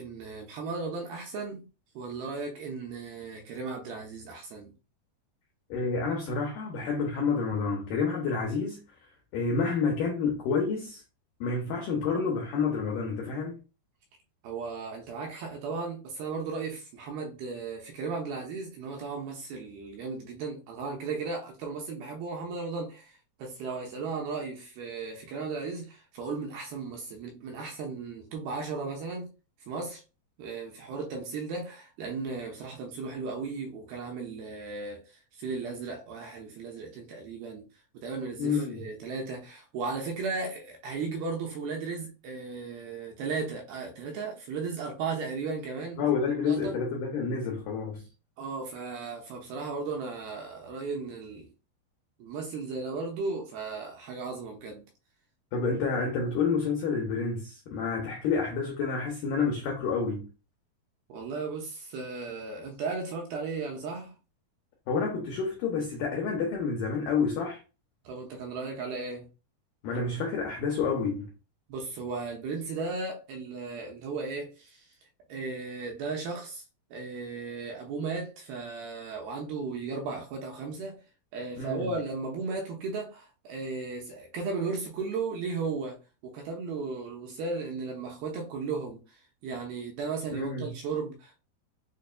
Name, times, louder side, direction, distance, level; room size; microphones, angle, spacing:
voice 1, 0.0-1.6 2.0-4.7 14.4-29.3 29.7-30.0 30.4-37.7 37.9-46.0 46.5-46.8 48.4-51.5 52.2-54.9 61.1-64.1 68.1-69.3 71.7-74.9 75.3-76.6 76.9-81.0 81.3-89.2 89.4-91.4, right 4 dB, 80° right, 2.4 m, -36 dB
voice 2, 5.7-8.8 9.3-11.0 11.4-13.6 38.4-38.9 46.0-48.0 55.5-60.3 64.9-67.6 69.8-71.3 81.6-81.9 90.3-90.7, left 5 dB, 90° left, 1.9 m, -29 dB
6.3 x 2.4 x 2.2 m
omnidirectional pair, 4.7 m